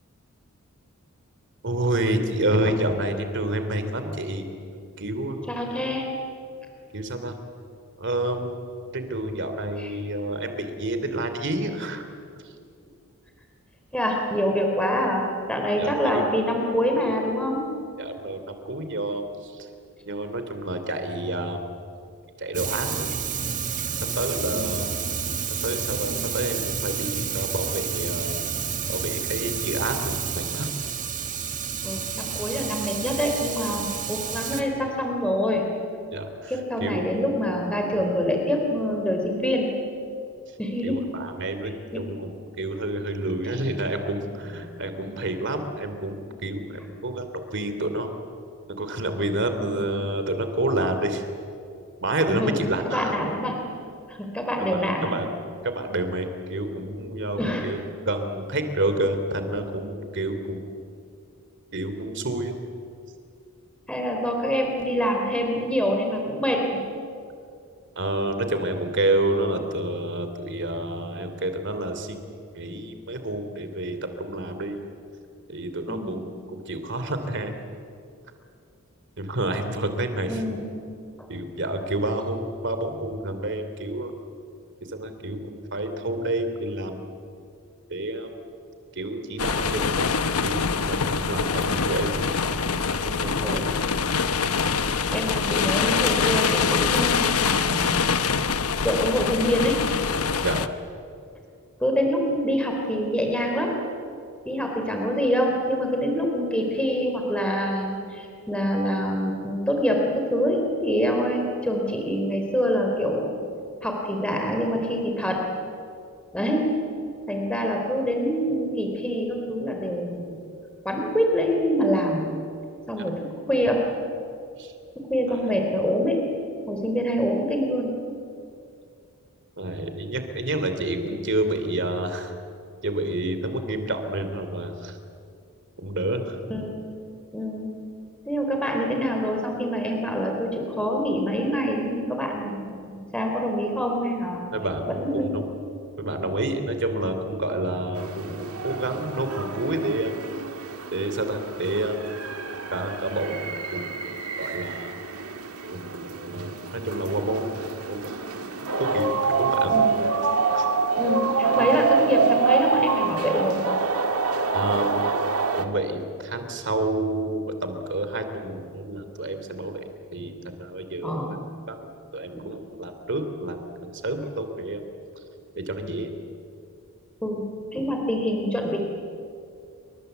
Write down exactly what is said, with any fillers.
Ôi chị ơi, dạo này trên trường em mệt lắm chị. Kiểu Sao thế? kiểu sao ta? Ờ, Trên trường dạo này ờ, em bị deadline ý á. Thế à, nhiều việc quá à? Dạo này Dạ chắc là vì năm cuối mà đúng không? dạ rồi năm cuối do do nói chung là chạy ờ, chạy đồ án á. Sắp tới là sắp tới sao ta? Sắp tới em phải đi ờ, bảo vệ ờ, bảo vệ cái dự án á. Mệt lắm. Ừ, năm cuối là năm mệt nhất đấy, nhưng mà cố gắng lên sắp xong rồi. Dạ, Kiếp sau kiểu này đến lúc mà ra trường rồi lại tiếp ừ, đời sinh viên. kiểu các bạn em nói chung cũng kiểu hơi hơi lười á, thì là em cũng em cũng thiệt lắm, em cũng kiểu em cố gắng động viên tụi nó. Em cố gắng động viên nó, ờ, tụi nó cố làm đi, mãi tụi nó mới chịu làm. Các bạn nào cũng vậy, các bạn các đều bạn nản các à? bạn các bạn đều mệt, kiểu cũng do kiểu cần hết rồi cơ, thành nó cũng kiểu cũng kiểu cũng xui á. Hay là do các em đi làm thêm cũng nhiều nên là cũng mệt? Ờ, nói chung em cũng kêu nó là tụi, tụi ờ, em kêu tụi nó là xin nghỉ mấy hôm để về tập trung làm đi, thì tụi Ừ. nó cũng cũng chịu khó lắm ha, nhưng mà em vẫn thấy mệt. Ừ. Kiểu dạ kiểu ba hôm ba bốn hôm gần đây em kiểu thì sao ta, kiểu cũng phải thâu đêm để làm, để ờ, kiểu chỉ đạo cho tụi nó làm làm tập như vậy. Xong rồi Em cũng chỉ nhớ những hồi xưa kiểu cũng kiểu cái hồi sinh viên ấy, dạ cứ đến lúc đi học thì nhẹ nhàng lắm, đi học thì chẳng có gì đâu, nhưng mà cứ đến lúc kỳ thi hoặc là là là tốt nghiệp các thứ ấy, thì em ơi, trường chị ngày xưa là kiểu học thì giả nhưng mà thi thì thật đấy, thành ra là cứ đến kỳ thi các thứ là đều quắn quýt lấy mà làm, xong rồi thức khuya, thức khuya xong mệt và ốm ấy, hồi sinh viên hay ốm kinh luôn. Ờ, ít nhất ít nhất là chị cũng chưa bị ờ, chưa bị tới mức nghiêm trọng nên là cũng đỡ. Ừ. Ừ. Thế nhưng các bạn như thế nào rồi, sau khi mà em bảo là tôi chịu khó nghỉ mấy ngày, các bạn sao, có đồng ý không hay là Mấy bạn vẫn? cũng đồng mấy bạn đồng ý, nói chung là cũng gọi là cũng cố gắng nốt lần cuối để để sao ta, để ờ, cả cả bọn cùng gọi là cùng, ờ, nói chung là qua mong tốt nghiệp đúng bạn. Ừ. Tháng mấy là tốt nghiệp, tháng mấy là bọn em phải bảo vệ rồi? Ờ, chuẩn bị tháng sau tầm cỡ hai tuần là tụi em sẽ bảo vệ, thì thành ra bây giờ Ờ. phải cố gắng tụi em cũng làm trước, làm càng sớm càng tốt để để cho nó dễ. Ừ. Thế mà tình hình chuẩn bị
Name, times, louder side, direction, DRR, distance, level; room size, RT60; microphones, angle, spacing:
voice 1, 1.6-4.5 5.0-5.4 6.9-7.4 8.0-8.7 8.9-12.1 12.4-12.5 15.8-16.3 18.0-19.7 20.0-21.6 22.4-23.1 24.1-24.9 25.6-28.5 28.9-30.7 36.1-37.1 40.8-48.1 48.7-51.2 52.0-53.2 54.6-55.3 55.6-57.8 58.1-60.7 61.7-62.6 67.9-72.2 72.5-74.8 75.5-77.5 79.2-80.4 81.3-84.1 84.9-87.0 87.9-88.3 88.9-90.1 90.4-92.3 92.8-93.9 100.4-100.7 104.6-104.7 123.0-123.1 124.6-124.7 125.3-125.4 129.6-132.3 132.8-135.0 135.8-136.4 144.5-145.5 146.0-150.1 150.9-152.0 152.7-154.0 154.4-154.9 155.7-157.5 157.9-158.2 158.8-159.7 160.5-160.7 164.5-165.1 165.5-171.4 171.7-171.8 172.1-174.8 175.6-176.1, right 1 dB, 55° right, 8 dB, 3.1 m, -29 dB
voice 2, 5.5-6.1 9.8-9.9 13.9-15.2 15.5-17.7 24.5-24.8 31.8-35.6 36.5-39.7 40.6-41.0 41.9-42.0 49.6-49.9 52.3-53.6 54.1-55.1 57.4-57.6 63.9-66.6 75.9-76.2 80.3-80.7 93.4-93.7 95.1-98.2 98.8-99.8 101.8-103.7 104.5-113.3 113.8-115.4 116.3-116.7 117.3-120.2 120.8-122.3 122.9-123.2 123.5-123.8 125.1-126.2 126.7-127.9 136.5-136.7 137.3-137.7 138.3-144.4 145.0-145.3 148.3-148.4 159.7-160.0 161.0-163.6 171.0-171.3 172.3-172.4 177.2-177.4 177.7-178.8, equal, 5° left, 1 dB, 3.8 m, -25 dB
Fire, 22.5-34.6, right 7 dB, 35° right, 1.8 m, -30 dB
sound 1, 89.4-100.7, left 5 dB, 80° left, 1.1 m, -24 dB
sound 2, 148.0-165.7, right 4 dB, 85° right, 1.8 m, -26 dB
29.0 x 24.5 x 8.1 m, 2.4 s
head